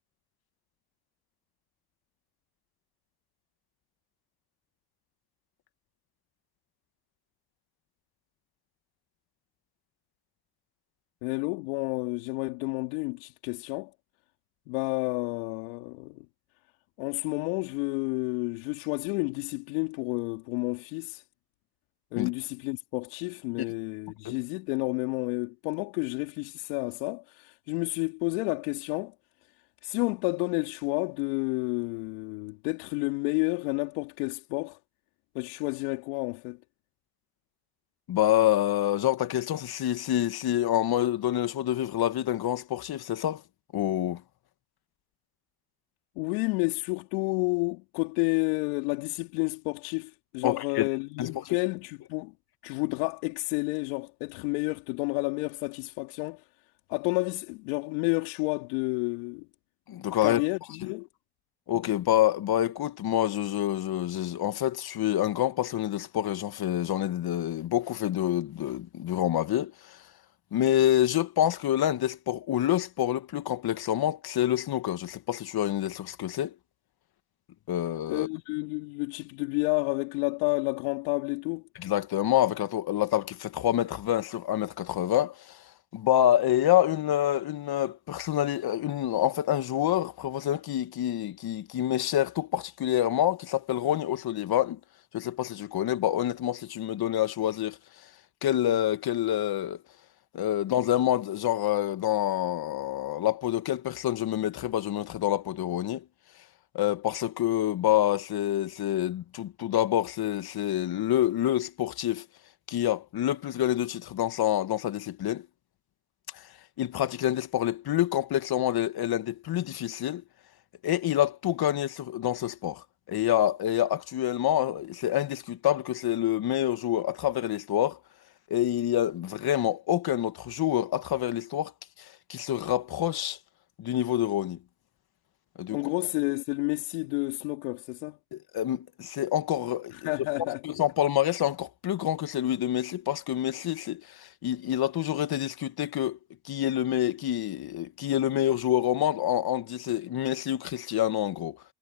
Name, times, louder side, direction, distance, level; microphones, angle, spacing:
voice 1, 11.2-13.9 14.7-16.3 17.0-21.2 22.1-29.1 29.8-34.8 35.3-36.6 46.2-52.3 52.6-56.4 56.9-59.5 60.2-61.1 78.1-81.6 135.7-138.2 140.0-140.6, left 29 dB, 80° left, 4.0 m, -30 dB
voice 2, 38.1-43.4 43.7-44.2 50.4-50.9 51.2-51.6 59.9-60.4 60.8-60.9 61.7-70.0 70.5-76.5 77.7-78.3 81.8-94.8 95.1-98.1 98.4-99.8 100.3-106.0 106.7-112.3 112.7-115.5 116.3-116.5 116.8-120.2 120.8-128.0 128.5-131.7 132.0-133.4 133.8-134.6 135.6-135.8 138.3-140.1 140.6-146.2 146.4-151.6, left 12 dB, 55° left, 2.2 m, -27 dB
hypercardioid pair, 55°, 43 cm